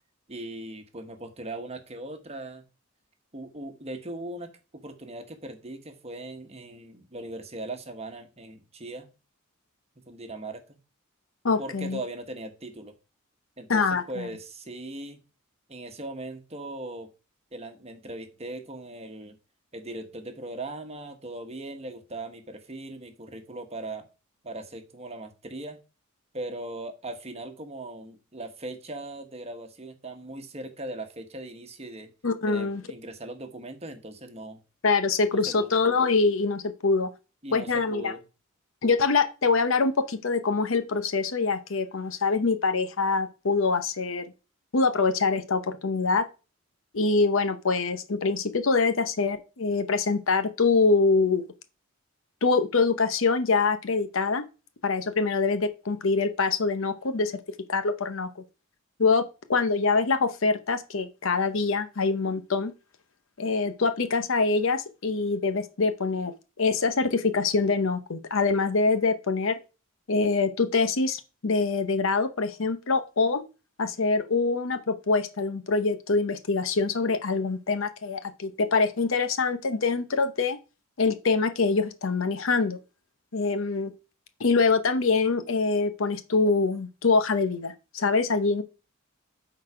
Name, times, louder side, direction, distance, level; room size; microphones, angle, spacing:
voice 1, 0.3-2.6 3.3-4.5 4.8-9.1 10.1-10.8 11.6-12.9 13.6-15.2 15.7-17.1 17.5-19.4 19.7-24.1 24.4-25.8 26.3-32.1 32.5-34.6 35.3-35.7 37.4-38.2, right 2 dB, 30° right, 1.1 m, -39 dB
voice 2, 11.4-12.0 13.7-14.2 32.2-32.8 34.8-37.1 37.5-38.1 38.8-44.2 44.7-46.3 46.9-51.4 52.4-54.4 54.8-57.3 57.7-58.3 59.0-59.2 59.5-62.7 63.4-66.3 66.6-69.6 70.1-73.4 73.8-80.6 81.0-82.8 83.3-83.9 84.4-88.6, left 4 dB, 65° left, 0.8 m, -24 dB
8.9 x 4.0 x 4.9 m
head